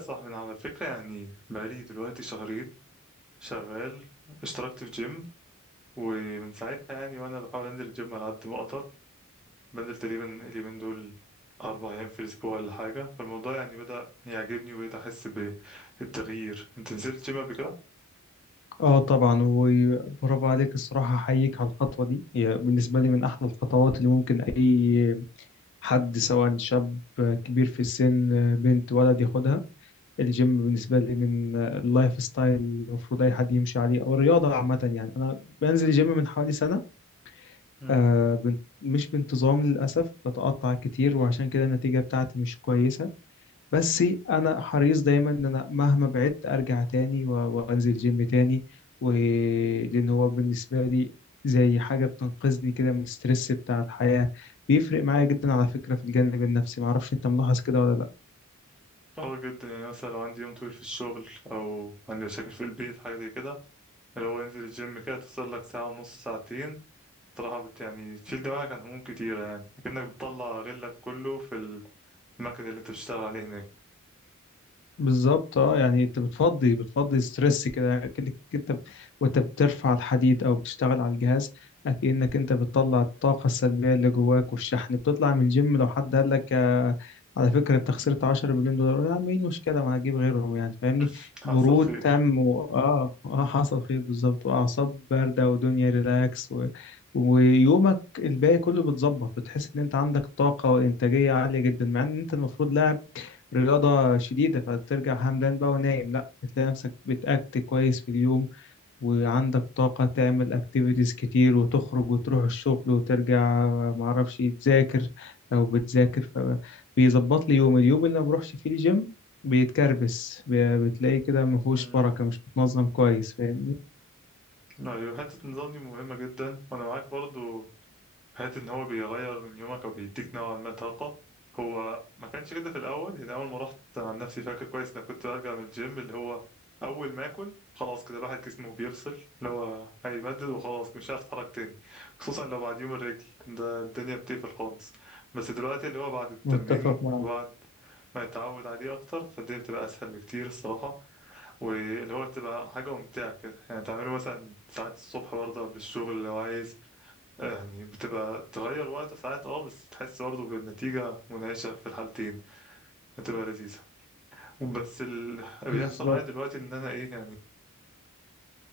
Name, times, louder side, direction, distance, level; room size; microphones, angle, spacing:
voice 1, 0.0-2.7 3.4-5.2 6.0-8.8 9.7-11.1 11.6-17.7 37.8-38.0 59.1-63.6 64.1-66.8 67.4-71.8 72.4-73.6 91.0-92.1 121.7-122.1 124.8-127.6 128.3-131.1 131.5-136.4 136.8-143.1 143.5-147.5 147.8-150.9 151.2-156.7 157.0-157.1 157.4-162.8 163.2-163.8 164.3-167.3, right 1 dB, 5° right, 0.7 m, -36 dB
voice 2, 18.8-21.7 22.0-25.2 25.8-29.6 30.2-36.8 37.9-38.6 38.8-40.1 40.3-43.1 43.7-48.6 49.0-51.1 51.4-58.0 75.0-81.5 81.8-106.2 106.6-108.5 109.0-119.1 119.4-123.7 146.4-147.3 165.7-166.2, left 4 dB, 55° left, 0.4 m, -24 dB
2.6 x 2.5 x 2.5 m
head